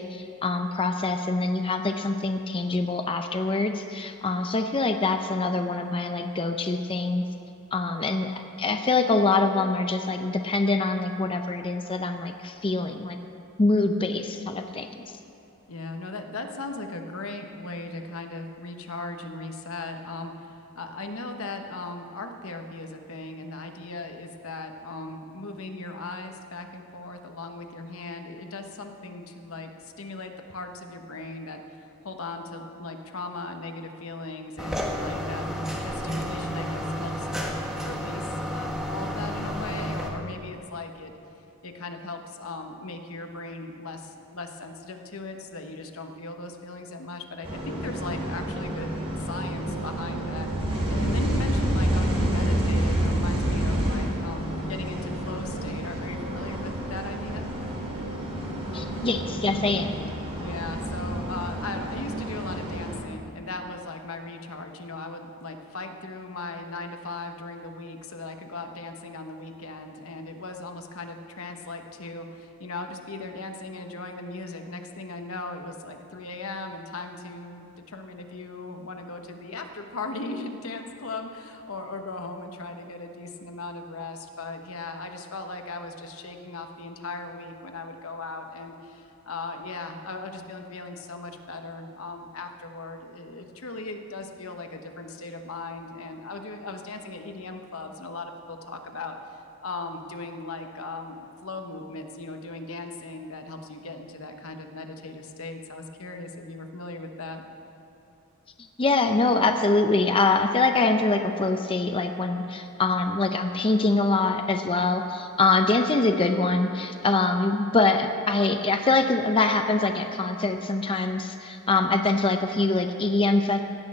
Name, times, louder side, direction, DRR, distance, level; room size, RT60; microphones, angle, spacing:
voice 1, 0.0-7.2 7.7-13.2 13.6-14.9 58.7-60.0 108.8-123.6, left 3 dB, 25° left, 6 dB, 0.5 m, -24 dB
voice 2, 15.7-35.5 35.8-41.1 41.6-57.5 60.4-107.4, left 3 dB, 85° left, 5 dB, 1.2 m, -38 dB
sound 1, 34.6-40.1, equal, 5° right, 1.5 m, -31 dB
sound 2, 47.4-63.0, right 1 dB, 30° right, 2.7 m, -29 dB
16.5 x 6.5 x 8.6 m, 2.8 s
head